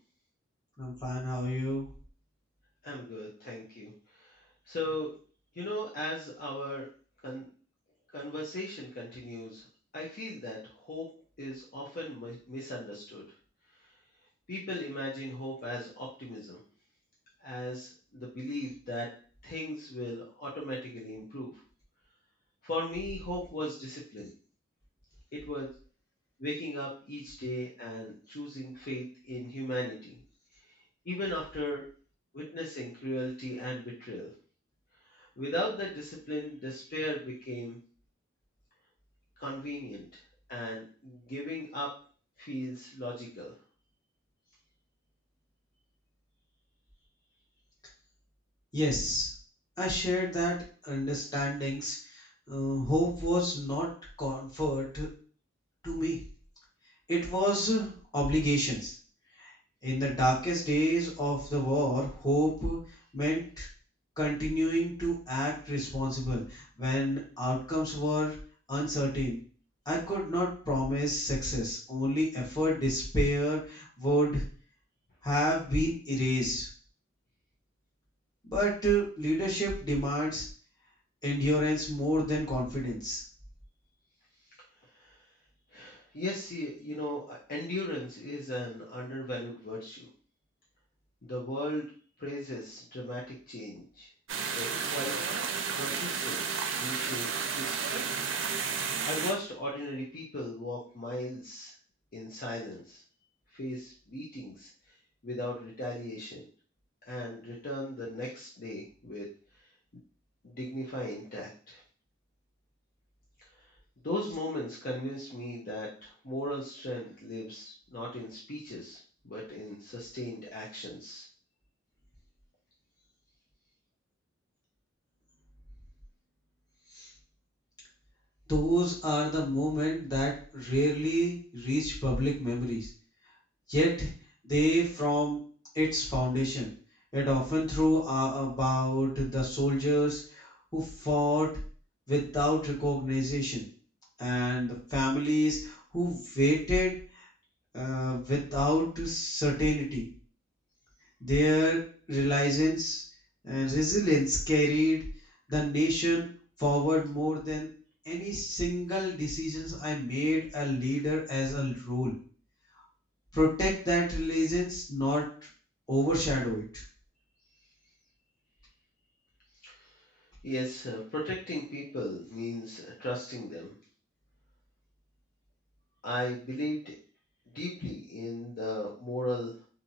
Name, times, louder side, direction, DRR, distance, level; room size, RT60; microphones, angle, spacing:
voice 1, 0.8-1.8 48.7-49.3 49.8-50.6 50.8-52.0 52.5-53.9 54.2-55.1 55.8-56.2 57.1-58.9 59.4-59.5 59.8-62.8 63.1-63.7 64.2-68.4 68.7-69.4 69.9-74.4 75.2-76.7 78.4-80.4 81.2-83.2 127.0-127.1 128.5-132.9 133.7-134.1 134.4-135.4 135.7-136.7 137.1-141.5 142.1-143.7 144.2-146.9 147.7-150.1 151.2-151.8 152.1-153.0 153.4-155.0 155.5-156.3 156.6-157.7 158.0-162.1 163.3-165.2 165.9-166.8, equal, 20° left, -5 dB, 1.2 m, -29 dB
voice 2, 2.8-5.1 5.5-6.8 7.2-7.5 8.1-9.6 9.9-11.1 11.4-13.2 14.5-16.6 17.4-19.1 19.4-21.5 22.6-24.3 25.3-25.7 26.4-30.2 31.1-31.8 32.3-34.3 35.1-37.8 39.4-40.2 40.5-41.9 42.4-43.5 85.0-85.2 85.7-90.1 91.3-91.8 92.2-94.1 94.5-95.1 95.8-98.0 98.8-101.7 102.1-103.0 103.6-104.7 105.2-106.4 107.1-109.3 110.4-111.8 114.0-119.0 119.2-121.2 169.6-170.0 170.4-173.7 176.0-176.9 177.5-179.5, left 1 dB, 50° left, -4 dB, 0.7 m, -37 dB
sound 1, 94.3-99.3, right 6 dB, 70° right, 0.5 m, -32 dB
2.8 x 2.5 x 2.7 m, 0.40 s
head